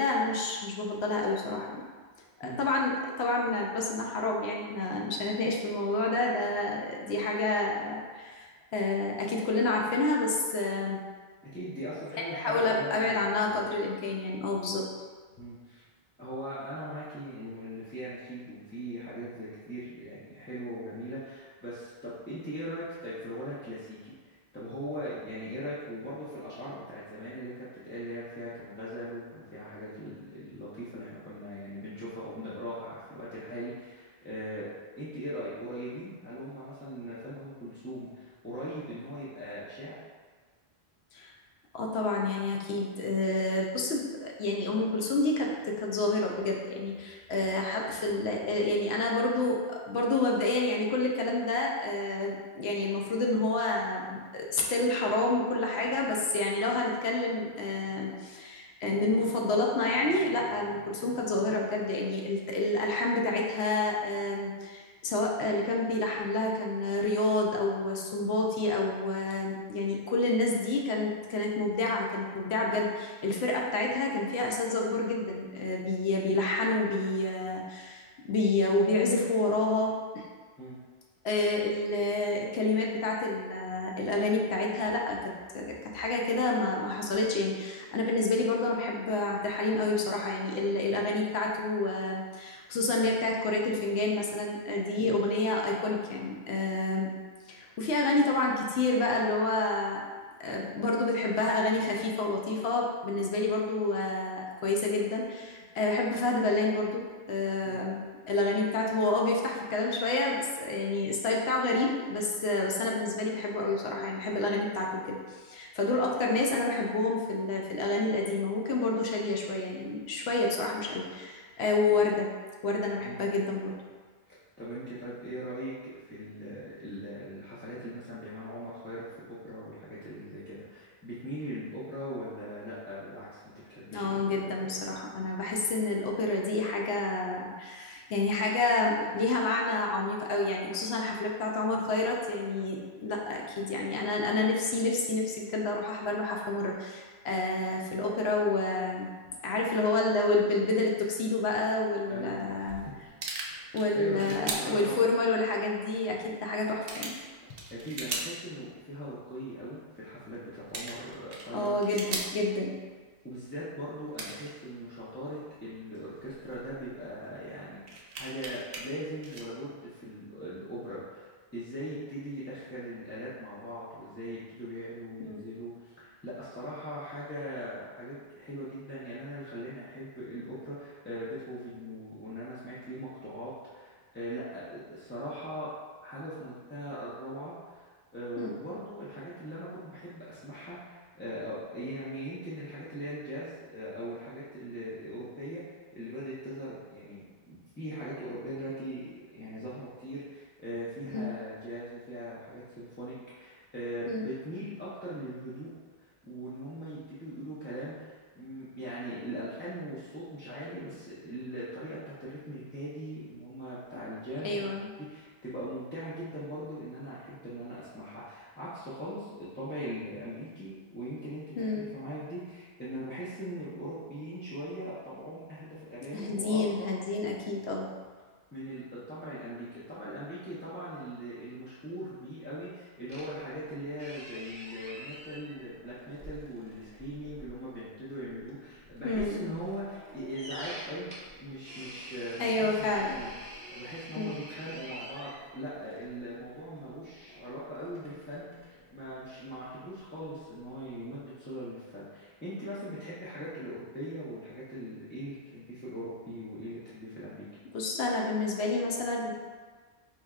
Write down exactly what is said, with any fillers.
لا مش مش بافضّلها أوي بصراحة. أ إمم. طبعًا طبعًا plus إنها حرام يعني إحنا مش هنتناقش في الموضوع ده، ده دي حاجة آآ أكيد كُلّنا عارفينها، بس أكيد دي أصلًا يعني فعلًا باحاول حاجة أب أبعد غلط. عنها قدر الإمكان يعني، آه بالضبط. إمم. هو أنا معاكِ إنه إن فيها أكيد وفي حاجات زي كتير يعني حلوة وجميلة، بس طَب أنتِ إيه رأيِك طيب في الغُنى الكلاسيكي؟ طَب هو يعني إيه رأيِك وبرضه في الأشعار بتاعة زمان اللي كانت بتتقال اللي هي فيها كان غزل وكان فيها حاجات ال اللطيفة اللي إحنا كنا يعني بنشوفها وبنقراها في الوقت الحالي، آآ أنتِ إيه رأيِك قريبين؟ هل هم مثلًا فن أم كلثوم قريب إن هو يبقى شِعر؟ آه طبعًا يعني أكيد. آآ بُص ب يعني أم كلثوم دي كانت كانت ظاهرة بجد يعني آآ حتى في ال آآ يعني أنا برضه برضه مبدئيًا يعني كل الكلام ده آآ يعني المفروض إن هو still حرام وكل حاجة، بس يعني لو هنتكلم آآ آآ من مفضلاتنا يعني، لأ أم كلثوم كانت ظاهرة بجد يعني الت الألحان بتاعتها آمم سواء اللي كان بيلحّن لها كان رياض أو السنباطي أو يعني كل الناس دي كانت كانت مبدعة، كانت مبدعة بجد. الفرقة بتاعتها كان فيها أساتذة كبار جدًا آآ بي بيلحّنوا وبي بي وبيعزفوا وراها. إمم. آآ ال الكلمات بتاعة ال الأغاني بتاعتها لأ، كانت كانت حاجة كده ما ما حصلتش يعني. أنا بالنسبة لي برضه أنا باحب عبد الحليم أوي بصراحة يعني ال الأغاني بتاعته خصوصًا اللي هي بتاعة قارئة الفنجان مثلًا، دي إمم. أغنية iconic يعني. آمم وفي أغاني طبعًا كتير بقى اللي هو آآ برضه بتحبها أغاني خفيفة ولطيفة، بالنسبة لي برضه كويسة جدًا. آآ باحب فهد بلان برضه، إمم. آآ الأغاني بتاعته هو آه بيفتح في الكلام شوية، بس يعني الstyle بتاعه غريب، بس بس أنا بالنسبة لي باحبه أوي بصراحة يعني باحب الأغاني بتاعته وكده. فدول أكتر ناس أنا باحبهم في ال في الأغاني القديمة، ممكن برضه شادية شوية يعني شوية بصراحة مش أوي. آآ ووردة، وردة أنا إمم. باحبها جدًا برضه. طَب أنتِ طيب إيه رأيِك في ال ال الحفلات اللي مثلًا بيعملها عمر خيرت في الأوبرا والحاجات اللي زي كده، بتميلي للأوبرا والّا لأ بالعكس ما بتحبيش آه ال جدًا بصراحة، أنا باحس إن الأوبرا دي حاجة يعني حاجة ليها معنى عميق أوي يعني، خصوصًا الحفلات بتاعة عمر خيرت يعني لأ أكيد يعني أنا أنا نِفْسي، نِفْسي، نِفْسي بجد أروح أحضر له حفلة مرّة آآ في الأوبرا وعارف اللي هو ال وال بالبِدل التوكسيدو بقى وال أيوه. وال أيوه أكيد. والformal والحاجات دي أكيد ده حاجة تحفة يعني. أكيد أنا باحس إنه فيها رقي أوي في الحفلات بتاعة عمر خيرت. آه جدًا، جدًا. وبالذات برضه أنا باحس إنه شطارة الأوركسترا ده بيبقى يعني حاجة لازم ولا بُد في ال الأوبرا، إزاي يبتدي يدخّل الآلات مع بعض وإزاي يبتدوا يعلوا إمم. وينزلوا، لأ الصراحة حاجة حاجة حلوة جدًا، يعني أنا اللي خلّاني أحب الأوبرا آآ بيتهوفن و وإن أنا سمعت ليه مقطوعات آآ لأ الصراحة حاجة في منتهى الروعة. آآ إمم. وبرضه الحاجات اللي أنا برضه باحب أسمعها آآ أو يعني يمكن الحاجات اللي هي الجاز آآ أو الحاجات ال الأوروبية اللي بدأت تظهر يعني في حاجات أوروبية دلوقتي يعني ظاهرة كتير آآ إمم. فيها جاز وفيها حاجات symphonic آآ إمم. بتميل أكتر للهدوء وإن هم يبتدوا يقولوا كلام م يعني الألحان والصوت مش عالي بس الطريقة بتاعة الريتم الهادي اللي هم بتاع الجاز أيوه. والحاجات دي تبقى ممتعة جدًا برضه إن أنا أحب إن أنا أسمعها، عكس خالص الطابع الأمريكي ويمكن أنتِ إمم. تختلفي معايا في دي، إن أنا باحس إن الأوروبيين شوية طبعهم أهدى في الأغاني هاديين، وألطف هاديين أكيد آه. من ال الطبع الأمريكي، الطبع الأمريكي طبعًا ال المشهور بيه أوي اللي هو الحاجات اللي هي زي الmetal black metal والscreaming اللي هم بيبتدوا يعملوه، باحس إن إمم. هو إ إزعاج أوي مش مش مش أيوه حاجة فعلًا. هادية، باحس إن هم إمم. بيتخانقوا مع بعض، لأ الموضوع ما لوش علاقة أوي بالفن، ما مش ما اعتبروش خالص إن هو يمد بصلة للفن. أنتِ مثلًا بتحبي الحاجات الأوروبية والحاجات ال إيه اللي بتحبيه في الأوروبي وإيه اللي بتحبيه في الأمريكي؟ بُص أنا بالنسبة لي مثلًا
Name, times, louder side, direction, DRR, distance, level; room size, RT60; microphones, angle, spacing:
voice 1, 0.0-1.8 2.4-11.0 12.1-14.9 41.1-41.3 41.7-80.2 81.2-97.1 97.5-100.0 100.4-122.3 122.6-123.7 133.9-149.1 149.4-152.8 153.7-157.1 161.5-162.7 175.3-175.4 188.4-188.5 201.1-201.4 204.1-204.3 214.4-214.9 221.6-221.9 226.1-227.9 239.0-239.4 242.4-243.1 244.2-244.3 257.7-259.3, left 2 dB, 75° left, -1 dB, 0.8 m, -29 dB
voice 2, 11.5-13.7 15.4-15.8 16.2-40.0 80.6-80.8 95.0-95.1 107.6-107.8 123.0-123.2 124.3-134.7 147.5-147.6 152.1-152.9 153.5-155.0 157.7-161.7 163.2-185.7 186.0-205.7 206.0-214.7 215.1-226.9 228.5-241.1 241.4-243.3 243.7-248.5 248.9-257.5, equal, 15° left, -11 dB, 0.4 m, -40 dB
sound 1, 152.4-152.5 152.7-154.7 155.8-155.9 156.3-156.4 156.9-158.3 158.8-158.9 160.3-160.4 160.7-162.5 163.4-163.5 164.1-164.5 165.7-166.7 167.3-167.4 167.9-168.9 169.2-169.4, right 3 dB, 65° right, 0.8 m, -38 dB
sound 2, 233.1-251.2, equal, 15° right, 0.9 m, -48 dB
4.7 x 2.9 x 2.3 m, 1.5 s
omnidirectional pair, 1.1 m